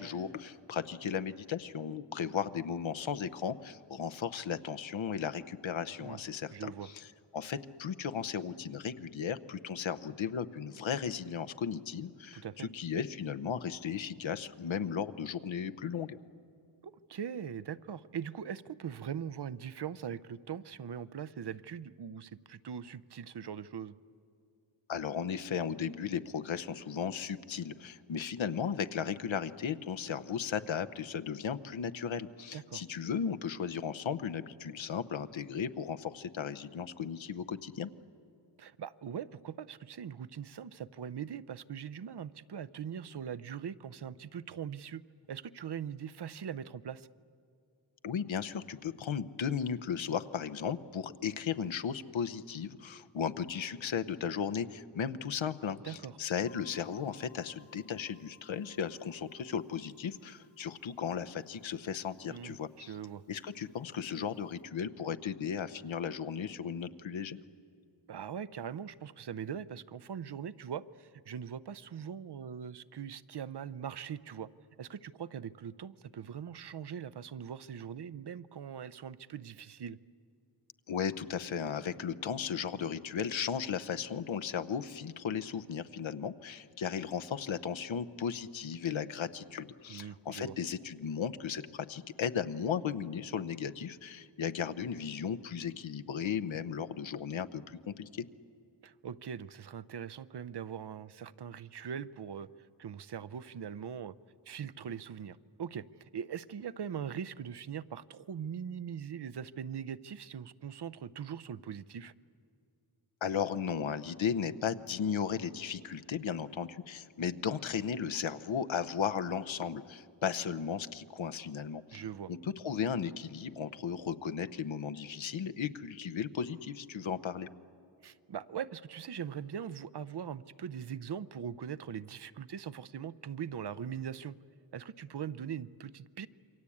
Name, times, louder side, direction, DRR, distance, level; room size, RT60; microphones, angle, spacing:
voice 1, 0.0-7.1 7.3-16.2 24.9-37.9 48.0-63.0 63.3-67.4 80.9-98.2 113.2-122.0 122.3-127.5, left 7 dB, 80° left, 10 dB, 0.9 m, -36 dB
voice 2, 6.5-6.9 12.3-12.7 16.8-23.9 32.5-32.8 38.6-45.0 45.3-47.1 55.8-56.2 62.3-62.5 62.9-63.2 68.1-74.5 74.8-80.0 89.9-90.5 98.8-102.5 102.8-104.1 104.5-112.1 121.9-122.3 128.0-134.4 134.7-136.3, right 8 dB, 60° right, 16 dB, 0.7 m, -41 dB
sound 1, 56.4-64.6, left 6 dB, 85° right, 2.4 m, -65 dB
28.0 x 23.5 x 8.6 m, 2.4 s
wide cardioid pair, 110°, 46 cm